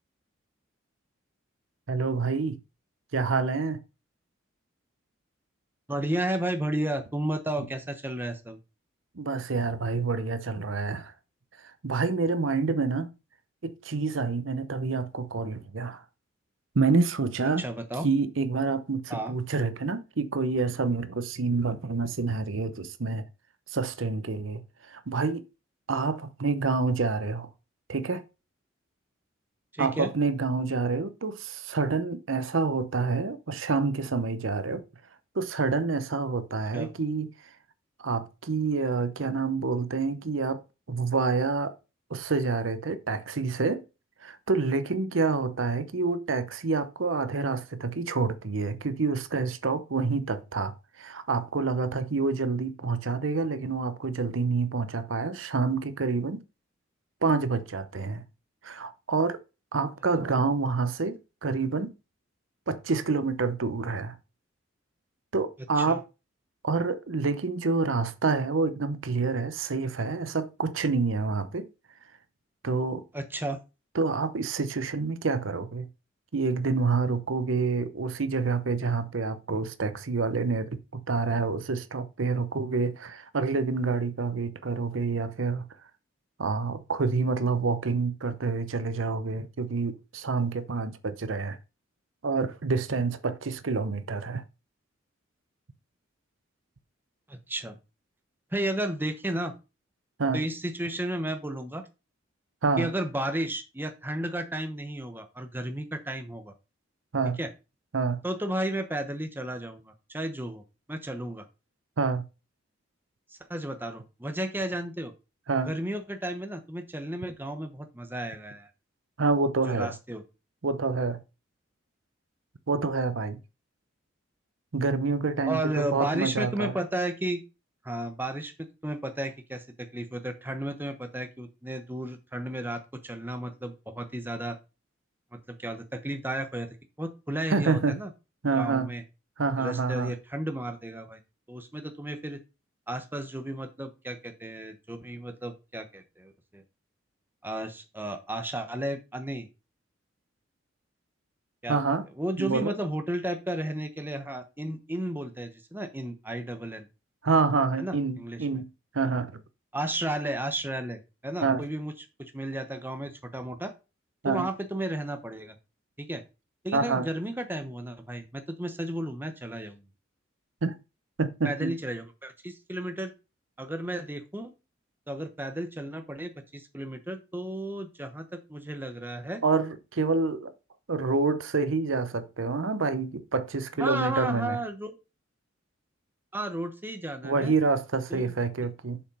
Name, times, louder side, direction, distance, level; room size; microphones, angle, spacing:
voice 1, 1.9-2.6 3.1-3.8 9.2-11.1 11.8-13.1 13.6-16.0 16.7-17.6 18.0-23.3 23.7-25.4 25.9-27.5 27.9-28.2 29.8-34.8 35.3-37.3 38.0-40.6 40.9-41.7 42.1-43.8 44.2-56.4 57.2-58.2 58.6-59.4 59.7-61.9 62.7-64.2 65.3-66.0 66.6-71.7 72.6-73.0 73.9-75.9 76.3-85.7 86.4-91.6 92.2-94.4 100.2-100.4 102.6-102.9 107.1-107.4 107.9-108.2 112.0-112.2 115.5-115.7 119.2-119.9 120.6-121.2 122.7-123.4 124.7-126.7 137.5-138.0 138.4-138.9 139.4-140.1 151.7-152.0 152.4-152.7 157.2-158.7 158.9-159.4 161.4-161.6 164.2-164.5 166.7-167.1 170.6-170.8 171.2-171.7 179.4-180.5 180.9-184.6 187.2-189.0, right 4 dB, 80° right, 0.8 m, -27 dB
voice 2, 5.9-8.6 17.6-18.1 19.1-19.3 29.7-30.1 36.7-36.9 65.8-66.0 73.1-73.6 97.3-97.8 98.5-99.5 100.3-101.8 102.8-106.5 107.4-107.5 108.2-110.6 110.9-111.4 113.3-115.1 115.6-118.7 119.6-120.2 125.4-127.4 127.8-128.5 128.8-134.6 135.3-136.7 137.0-138.1 138.5-139.0 139.6-141.2 141.5-142.4 142.9-146.6 147.4-149.5 151.6-151.8 152.2-156.9 157.8-158.6 159.0-159.1 159.7-163.7 164.3-165.6 166.0-166.2 166.6-169.8 171.4-173.1 173.6-174.5 175.1-179.4 183.8-184.9 186.3-187.5 188.1-188.4, right 1 dB, 10° right, 1.0 m, -33 dB
7.1 x 5.2 x 5.4 m
head